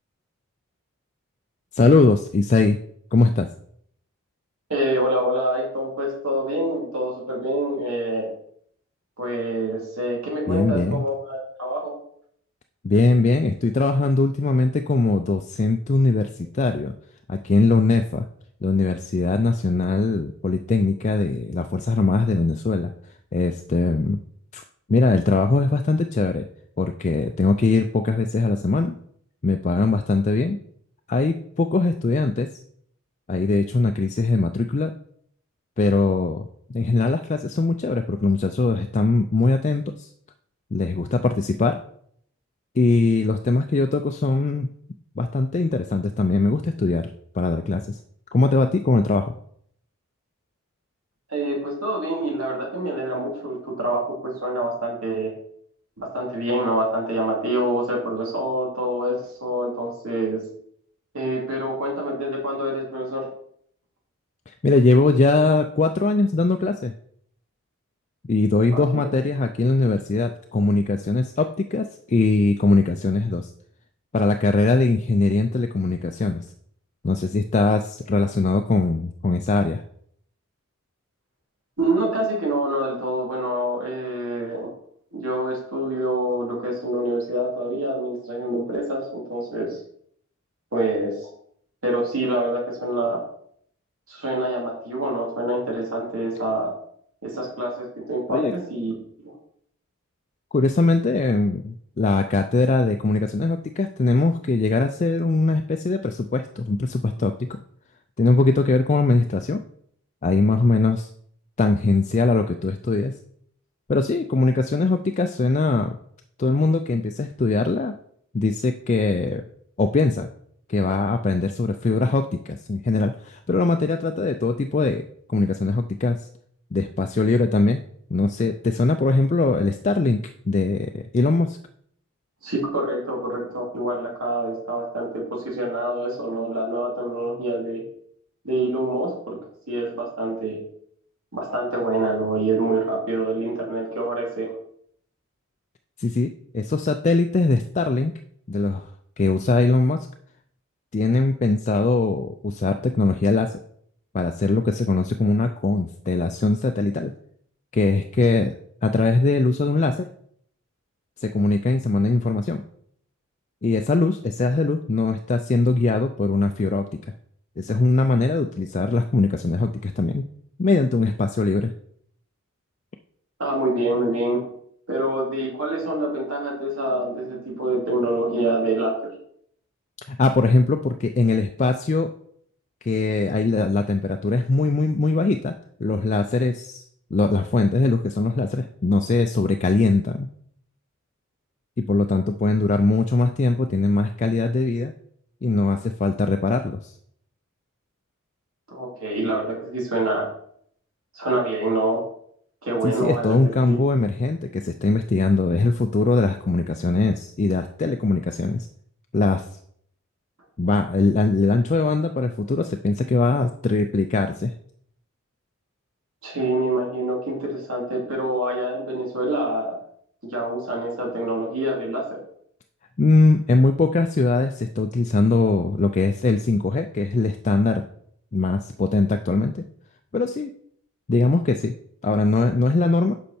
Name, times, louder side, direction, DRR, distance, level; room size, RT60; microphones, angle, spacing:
voice 1, 1.7-2.8 3.1-3.5 10.5-11.0 12.8-16.9 17.3-18.2 18.6-22.9 23.3-24.2 24.5-24.6 24.9-26.4 26.8-28.9 29.4-30.6 31.1-32.5 33.3-34.9 35.8-40.1 40.7-41.8 42.8-44.7 45.2-48.0 48.3-49.3 64.5-66.9 68.3-73.5 74.1-76.5 77.0-79.8 98.3-98.5 100.5-107.6 108.2-109.6 110.2-111.1 111.6-113.1 113.9-116.0 116.4-117.9 118.3-119.4 119.8-120.3 120.7-125.0 125.3-126.3 126.7-127.8 128.1-130.2 130.5-131.6 146.0-148.1 148.5-148.9 149.2-150.1 150.9-153.6 154.1-157.1 157.7-158.5 158.8-160.1 161.2-162.6 163.6-166.9 167.6-170.2 170.6-171.7 180.1-182.1 182.8-185.5 185.8-186.8 187.1-190.3 191.8-194.9 195.4-196.9 202.8-208.7 209.1-209.4 210.6-214.5 223.0-227.8 228.3-229.6 230.1-230.5 231.1-231.7 232.0-233.1, left 3 dB, 35° left, 7 dB, 0.3 m, -21 dB
voice 2, 4.7-8.3 9.2-11.9 51.3-55.3 56.0-60.4 61.1-63.3 68.7-69.0 81.8-84.7 85.1-89.8 90.7-91.3 91.8-93.2 94.1-96.7 97.2-98.9 99.2-99.3 132.4-137.8 138.4-139.4 139.7-140.6 141.3-144.5 173.4-174.5 174.9-179.1 198.7-200.3 201.1-202.0 202.6-203.8 216.2-219.7 220.3-222.0, right 1 dB, 85° right, -1 dB, 2.9 m, -26 dB
8.3 x 5.5 x 4.3 m, 0.65 s
head